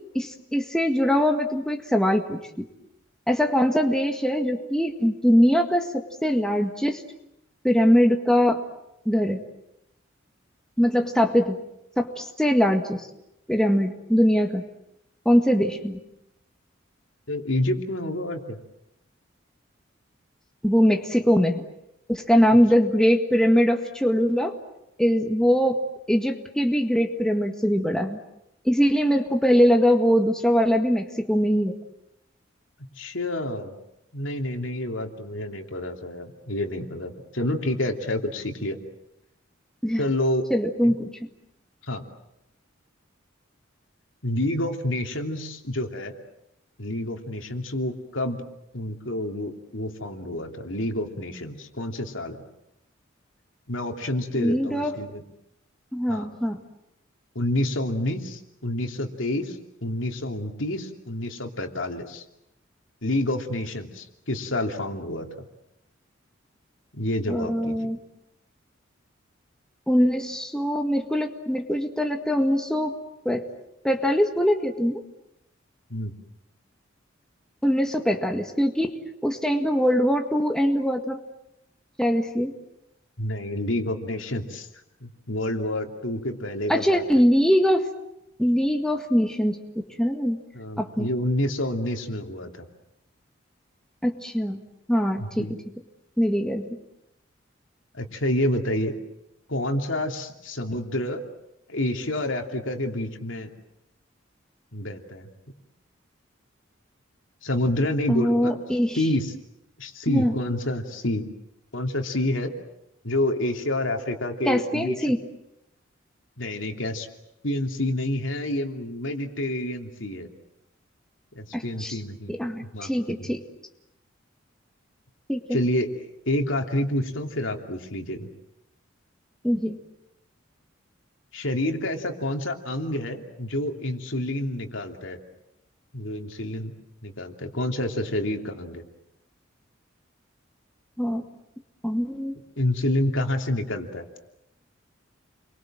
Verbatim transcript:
इस इससे जुड़ा हुआ मैं तुमको एक सवाल पूछती हूँ। ऐसा कौन सा देश है जो कि दुनिया का सबसे लार्जेस्ट पिरामिड का घर है, मतलब स्थापित है, सबसे लार्जेस्ट पिरामिड दुनिया का, कौन से देश में? तो इजिप्ट में होगा और क्या? वो मेक्सिको में है। उसका नाम the great pyramid of Cholula is, वो इजिप्ट के भी ग्रेट पिरामिड से भी बड़ा है, इसीलिए मेरे को पहले लगा वो दूसरा वाला भी मेक्सिको में ही है। अच्छा, नहीं नहीं नहीं, ये बात तो मुझे नहीं पता था यार, ये नहीं पता था। चलो ठीक है, अच्छा है, कुछ सीख लिया। चलो। चलो तुम पूछो। हाँ, लीग ऑफ नेशंस जो है, लीग ऑफ नेशंस वो कब उनको वो वो फाउंड हुआ था? लीग ऑफ नेशंस कौन से साल? मैं ऑप्शंस दे देता हूँ इसके लिए। हाँ हाँ। उन्नीस सौ उन्नीस, उन्नीस सौ तेईस, उन्नीस सौ उनतीस, उन्नीस सौ पैंतालीस। लीग ऑफ नेशंस किस साल फाउंड हुआ था? ये जवाब दीजिए। उन्नीस सौ, मेरे को लग, मेरे को जितना लगता है उन्नीस सौ पैंतालीस बोले क्या तुमने? उन्नीस सौ पैंतालीस, क्योंकि उस टाइम पे वर्ल्ड वॉर टू एंड हुआ था शायद, इसलिए। नहीं, league of Nations world war to के पहले। अच्छा, league of league of Nations पूछा ना मैंने आपने। ये उन्नीस सौ उन्नीस में हुआ था। अच्छा हाँ, ठीक है ठीक है, मेरी गलती। अच्छा, ये बताइए कौन सा समुद्र एशिया और अफ्रीका के बीच में बहता है? समुद्र नहीं बोलूंगा, सी। सी कौन सा सी कौन सा सी है जो एशिया और अफ्रीका के? कैस्पियन सी। नहीं नहीं, कैस्पियन सी नहीं है, ये मेडिटेरेनियन सी है। कैस्पियन सी नहीं। ठीक है ठीक ठीक है। चलिए एक आखिरी पूछता हूँ, फिर आप पूछ लीजिएगा जी। शरीर का ऐसा कौन सा अंग है जो इंसुलिन निकालता है? जो इंसुलिन निकालता है, कौन सा ऐसा शरीर का अंग है? इंसुलिन कहाँ से निकलता है?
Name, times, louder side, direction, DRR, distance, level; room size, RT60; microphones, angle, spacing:
voice 1, 0.1-2.7 3.3-7.0 7.6-8.6 9.1-9.4 10.8-11.6 12.0-13.1 13.5-14.6 15.3-16.0 20.6-21.6 22.1-24.5 25.0-25.8 26.1-28.2 28.7-31.8 39.8-40.0 40.5-41.1 54.3-54.9 55.9-56.6 67.3-68.0 69.9-72.9 73.3-73.5 73.8-75.0 77.6-78.9 79.2-81.2 82.0-82.5 86.7-87.9 88.4-90.4 90.8-91.1 94.0-94.6 94.9-95.6 96.2-96.7 108.1-109.0 110.1-110.3 114.5-115.2 121.5-122.0 122.3-123.4 125.3-125.6 129.4-129.8 141.0-141.2 141.8-142.4, equal, 5° left, 3 dB, 1.7 m, -22 dB
voice 2, 17.3-18.6 33.0-33.8 34.1-38.8 40.0-40.5 40.8-40.9 41.9-42.0 44.2-46.1 46.8-48.4 48.7-52.4 53.7-55.2 56.1-56.3 57.3-62.2 63.0-65.3 66.9-67.8 75.9-76.1 83.2-84.7 85.0-87.0 90.5-92.7 95.2-95.5 97.9-98.9 99.5-101.2 101.7-103.5 104.7-105.3 107.4-108.6 109.0-109.3 109.8-111.2 111.7-112.5 113.0-115.2 116.4-117.1 117.4-120.3 121.3-122.3 122.6-122.9 123.2-123.3 125.5-125.9 126.3-128.3 131.3-135.2 135.9-136.7 137.0-138.8 142.6-144.0, left 1 dB, 70° left, 4 dB, 3.1 m, -28 dB
30.0 x 24.0 x 7.6 m, 0.84 s
head